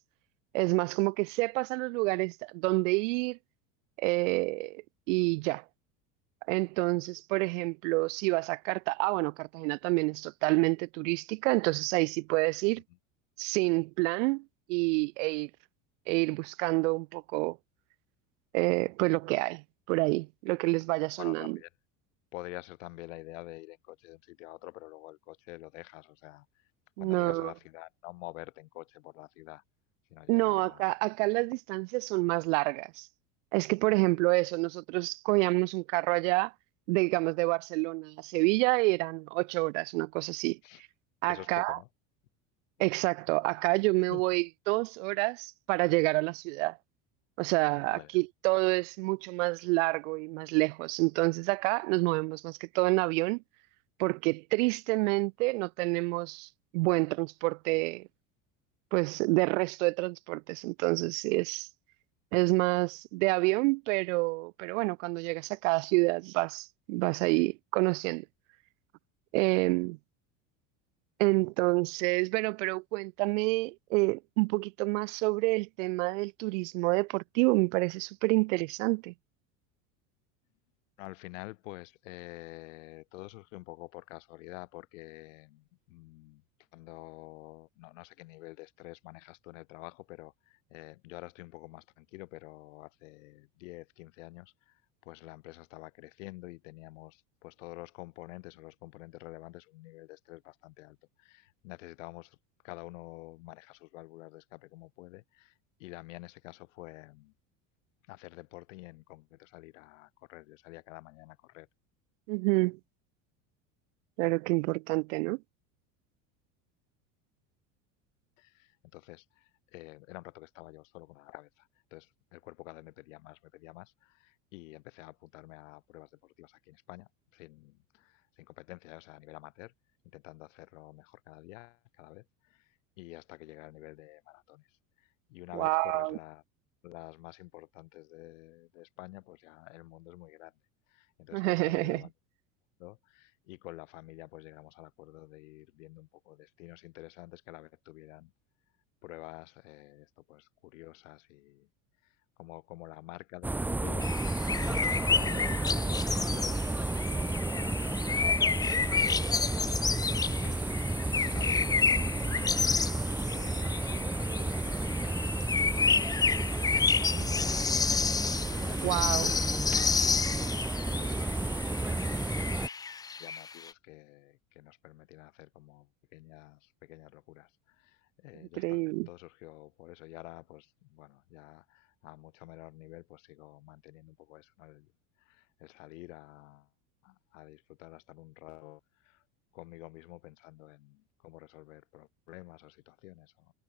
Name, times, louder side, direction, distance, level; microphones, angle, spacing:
voice 1, 0.5-3.4 4.0-4.8 5.1-5.6 6.5-12.8 13.4-14.4 14.7-15.5 16.1-17.6 18.5-21.6 27.0-27.5 30.3-33.1 33.5-36.5 36.9-40.6 41.2-41.8 42.8-46.8 47.4-53.4 54.0-56.5 56.7-58.1 58.9-61.7 62.3-68.2 69.3-70.0 71.2-79.1 112.3-112.8 114.2-115.4 135.5-136.2 141.3-142.0 168.8-169.3 178.6-179.1, right 27 dB, 80° right, 0.8 m, -28 dB
voice 2, 21.2-21.7 22.3-26.6 27.0-29.6 30.1-30.8 33.9-34.0 40.6-40.8 41.3-41.9 44.1-44.2 45.1-45.3 47.8-48.1 81.0-86.4 86.7-102.4 102.6-105.5 105.8-107.3 108.1-111.7 118.4-129.7 130.1-132.6 133.0-134.7 135.0-136.4 136.8-140.5 140.9-142.1 142.8-148.3 149.0-151.7 152.0-152.1 152.4-154.1 154.5-156.6 157.1-162.8 163.3-166.2 166.5-167.8 168.5-169.8 173.2-178.8 179.1-184.9 185.2-186.7 187.0-189.2 189.5-193.5, left 21 dB, 85° left, 6.5 m, -49 dB
sound 1, 153.4-172.7, right 2 dB, 5° right, 1.2 m, -32 dB
sound 2, 154.0-173.7, left 5 dB, 10° left, 0.5 m, -30 dB
cardioid pair, 155°, 37 cm